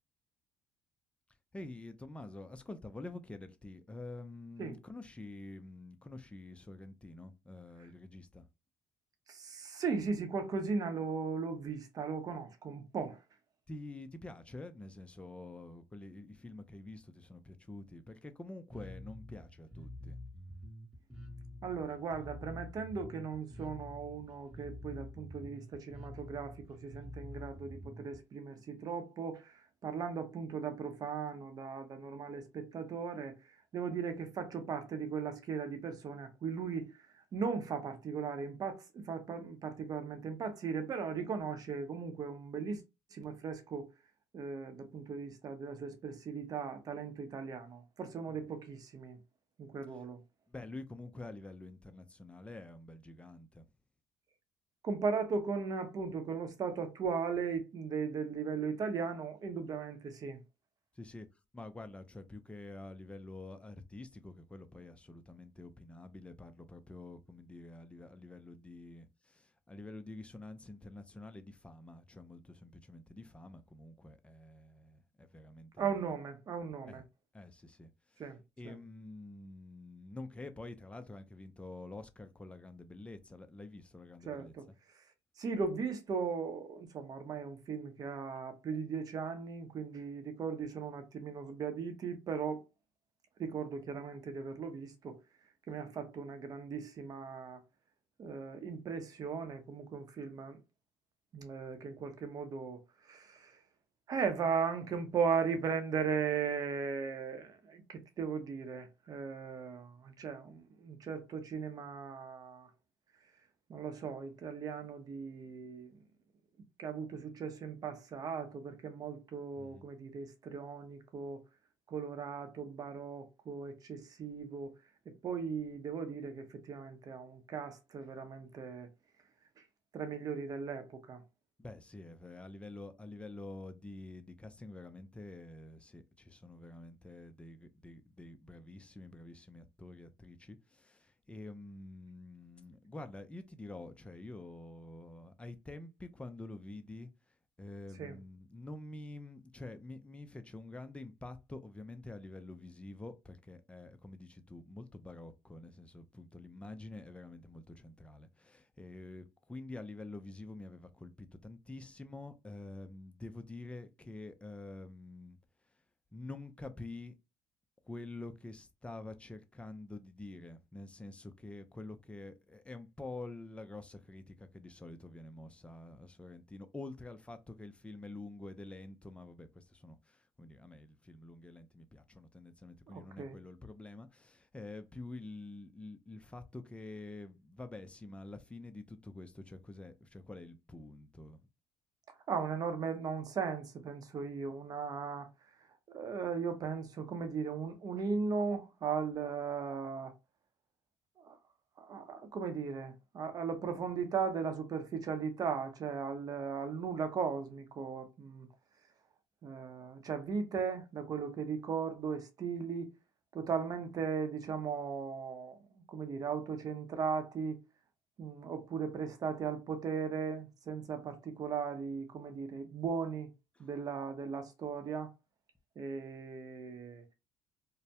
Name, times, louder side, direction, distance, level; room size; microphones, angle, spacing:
voice 1, 1.5-8.5 13.7-20.2 27.4-27.5 48.3-48.5 49.9-50.0 50.5-53.7 61.0-61.3 61.5-76.2 76.9-77.1 77.3-78.3 78.6-84.8 119.6-119.8 131.6-147.1 147.6-165.4 166.1-167.1 167.9-191.5 223.5-223.7, left 2 dB, 15° left, 0.5 m, -48 dB
voice 2, 9.3-13.2 21.6-42.8 43.1-43.9 44.3-49.2 49.6-50.2 54.8-60.4 75.8-77.0 78.2-78.4 78.6-78.8 84.3-84.7 85.4-92.6 93.4-95.2 95.7-97.6 98.2-100.6 101.3-102.8 103.0-103.6 104.1-112.7 113.7-115.9 116.8-121.4 121.9-124.7 125.1-128.9 129.9-131.2 148.0-148.2 182.9-183.4 192.3-195.3 195.9-200.1 201.2-201.4 201.8-208.5 209.4-212.9 213.3-217.6 218.2-223.3 223.6-225.1 225.8-227.0, right 5 dB, 50° right, 0.7 m, -37 dB
Bass guitar, 18.7-28.2, left 1 dB, 10° right, 0.8 m, -47 dB
2.2 x 2.0 x 2.7 m
supercardioid pair, 65°, 8 cm